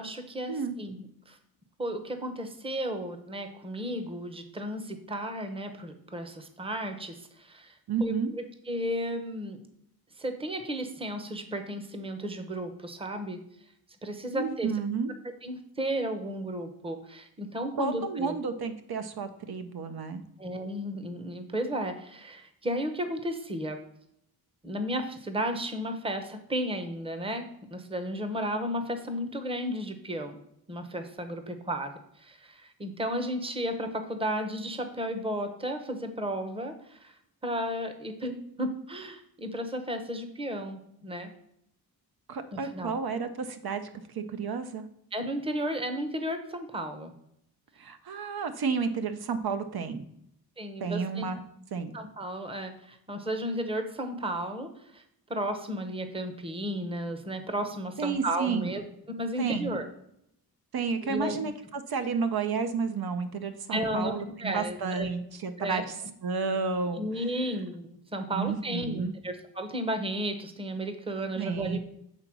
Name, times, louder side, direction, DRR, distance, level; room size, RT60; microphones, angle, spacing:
voice 1, 0.0-1.4 1.8-9.6 10.2-13.4 14.0-14.7 15.4-18.4 20.4-23.8 24.6-30.4 30.7-31.9 32.2-37.1 37.4-41.3 42.5-42.9 45.1-47.1 50.6-51.3 51.9-55.0 55.3-59.8 61.0-61.4 63.7-64.1 64.4-65.1 65.6-65.8 67.0-71.8, equal, 15° right, 7 dB, 0.8 m, -34 dB
voice 2, 7.9-8.3 14.3-15.1 17.8-20.2 31.5-31.6 42.3-43.8 44.1-44.9 47.8-50.0 50.8-51.4 51.7-51.9 58.0-58.7 59.4-59.8 60.7-66.0 66.2-67.0 68.3-69.1 71.4-71.8, right 5 dB, 75° right, 9 dB, 0.7 m, -31 dB
7.6 x 3.9 x 6.1 m, 0.74 s
wide cardioid pair, 155°, 38 cm